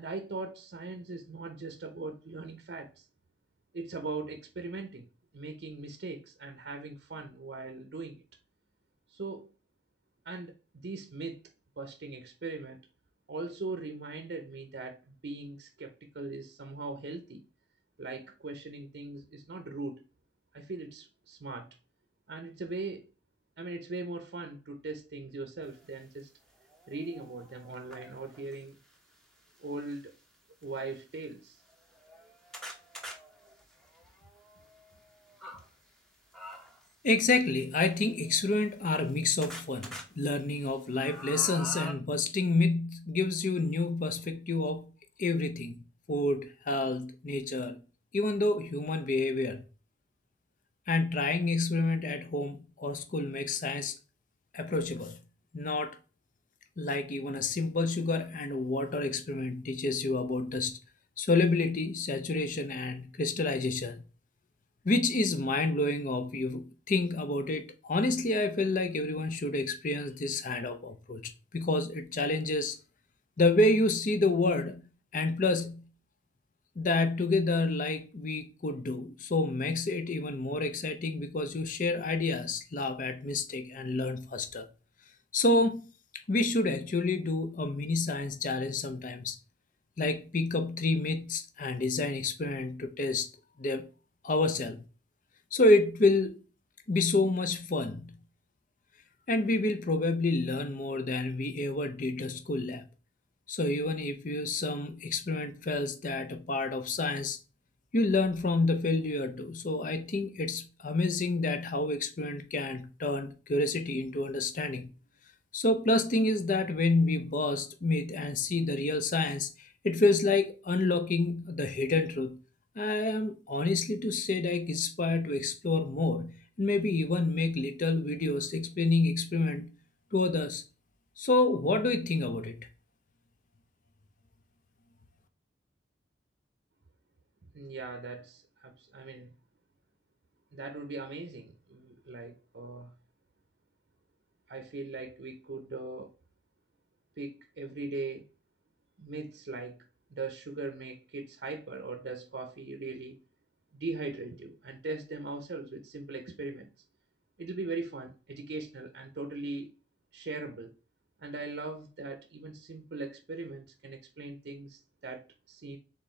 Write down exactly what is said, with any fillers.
I thought science is not just about learning facts, it's about experimenting, making mistakes, and having fun while doing it. So, and this myth busting experiment also reminded me that being skeptical is somehow healthy. Like questioning things is not rude. I feel it's smart. And it's a way, I mean, it's way more fun to test things yourself than just reading about them online or hearing old wives' tales. Exactly. I think experiments are a mix of fun. Learning of life lessons and busting myth gives you new perspective of everything. Food, health, nature, even though human behavior. And trying experiment at home or school makes science approachable. Not like even a simple sugar and water experiment teaches you about the s- solubility, saturation and crystallization, which is mind blowing of you think about it. Honestly, I feel like everyone should experience this kind of approach because it challenges the way you see the world, and plus that together like we could do so makes it even more exciting because you share ideas, laugh at mistake and learn faster. So we should actually do a mini science challenge sometimes, like pick up three myths and design experiment to test them ourselves. So it will be so much fun, and we will probably learn more than we ever did at school lab. So even if you some experiment fails that a part of science, you learn from the failure too. So I think it's amazing that how experiment can turn curiosity into understanding. So plus thing is that when we burst myth and see the real science, it feels like unlocking the hidden truth. I am honestly to say like inspired to explore more and maybe even make little videos explaining experiment to others. So what do you think about it? Yeah, that's, abs- I mean, that would be amazing. Like, uh, I feel like we could uh, pick everyday myths like, does sugar make kids hyper or does coffee really dehydrate you, and test them ourselves with simple experiments. It'll be very fun, educational, and totally shareable. And I love that even simple experiments can explain things that seem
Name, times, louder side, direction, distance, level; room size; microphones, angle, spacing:
voice 1, 0.0-3.1 3.7-5.1 5.3-8.2 9.1-9.5 10.3-11.4 11.8-12.8 13.3-17.4 18.0-20.0 20.5-21.7 22.3-23.1 23.6-26.3 26.9-28.8 29.6-30.0 30.6-31.6 137.5-139.3 140.5-142.9 144.5-146.1 147.2-148.3 149.0-149.8 150.1-153.2 153.7-156.7 157.4-159.7 160.1-160.7 161.2-165.8, right 3 dB, 70° right, 0.6 m, -40 dB
sound 1, 26.0-26.1 26.6-28.6 29.6-30.0 30.6-30.7 31.0-31.1 31.7-35.6 36.3-36.9 37.9-39.1 39.4-40.0 40.5-41.9, equal, 5° left, 0.8 m, -46 dB
voice 2, 37.0-44.9 45.2-45.7 46.1-47.8 48.1-49.6 50.9-54.0 54.5-55.2 55.5-56.0 56.8-60.8 61.2-64.0 64.8-72.8 73.4-74.8 75.1-75.9 76.8-84.7 85.3-85.9 86.3-89.4 90.0-93.3 93.6-93.9 94.2-94.8 95.5-96.4 96.9-98.2 99.3-102.8 103.5-107.4 107.9-114.9 115.5-119.5 119.8-122.3 122.8-129.7 130.1-130.6 131.2-132.7, left 2 dB, 50° left, 0.6 m, -29 dB
4.3 x 3.7 x 3.2 m
head